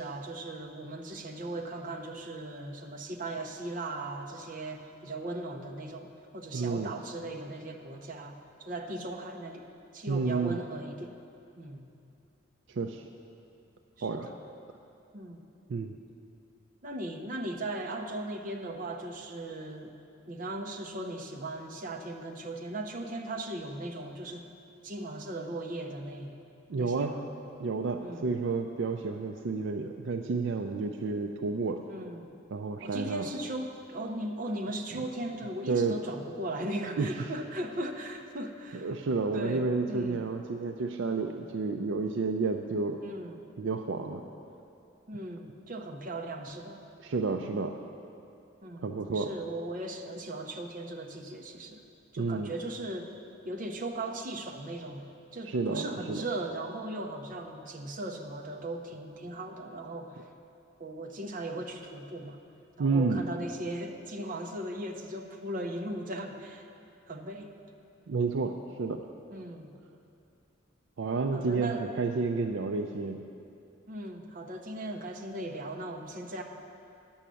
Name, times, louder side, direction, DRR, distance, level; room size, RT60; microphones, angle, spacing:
voice 1, 0.0-9.6 9.9-11.2 11.6-11.9 14.0-14.4 15.1-15.4 16.8-19.9 20.3-24.5 24.8-26.3 26.8-27.2 28.0-28.3 31.9-32.3 32.8-38.9 39.3-40.2 43.0-43.4 45.1-46.8 48.6-51.8 52.1-53.1 53.4-60.2 60.8-62.4 62.8-66.6 67.1-67.5 69.3-69.7 71.3-71.9 73.9-76.4, right 1 dB, 45° right, 2 dB, 0.8 m, -38 dB
voice 2, 6.5-6.9 10.1-10.6 12.7-13.0 14.0-14.3 15.7-15.9 26.7-27.2 27.6-31.8 32.5-33.3 34.9-35.0 35.7-36.0 37.0-37.1 38.8-43.0 43.6-44.2 47.0-47.8 48.8-49.3 52.2-52.5 55.5-56.2 62.8-63.2 68.1-69.0 71.0-73.2, right 4 dB, 70° right, 5 dB, 0.4 m, -30 dB
10.5 x 6.2 x 6.8 m, 2.6 s
head